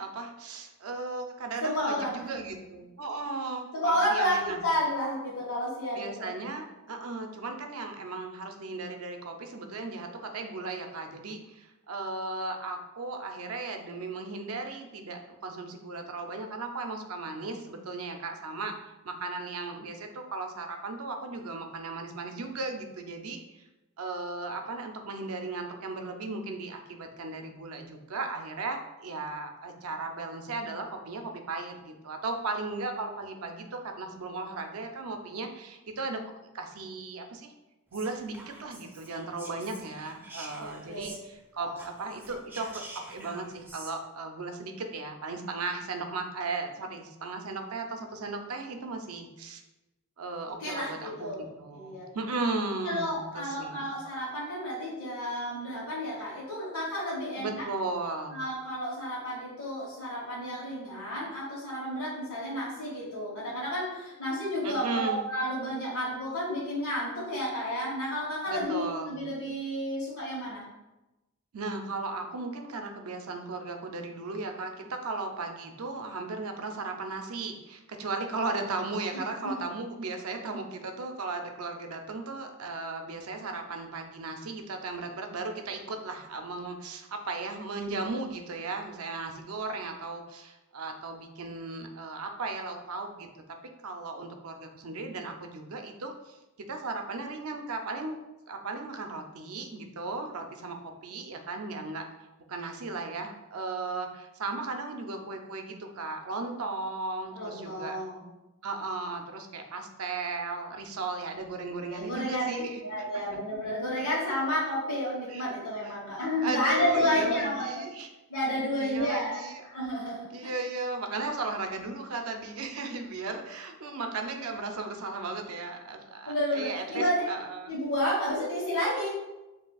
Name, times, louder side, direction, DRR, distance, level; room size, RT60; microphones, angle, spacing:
voice 1, 0.0-4.6 5.9-18.7 19.0-23.7 24.0-36.2 36.5-37.5 37.9-49.6 50.2-53.9 57.4-58.4 64.6-65.2 68.5-69.2 71.5-93.3 93.8-96.4 96.7-98.2 98.5-102.1 102.5-108.0 108.6-113.1 115.3-115.5 115.8-115.9 116.4-118.1 118.8-119.7 120.3-127.7, right 3 dB, 80° right, 4 dB, 0.5 m, -36 dB
voice 2, 1.6-2.3 3.7-6.3 40.6-41.1 41.6-41.8 50.6-52.0 52.8-57.6 58.3-70.6 79.1-79.6 107.3-108.2 111.9-117.8 118.3-119.4 119.6-120.3 126.2-127.3 127.7-129.1, equal, 90° left, -9 dB, 1.3 m, -31 dB
Whispering, 37.9-41.4 41.7-43.9, right 2 dB, 10° right, 0.4 m, -47 dB
7.1 x 2.7 x 2.3 m, 1.0 s
head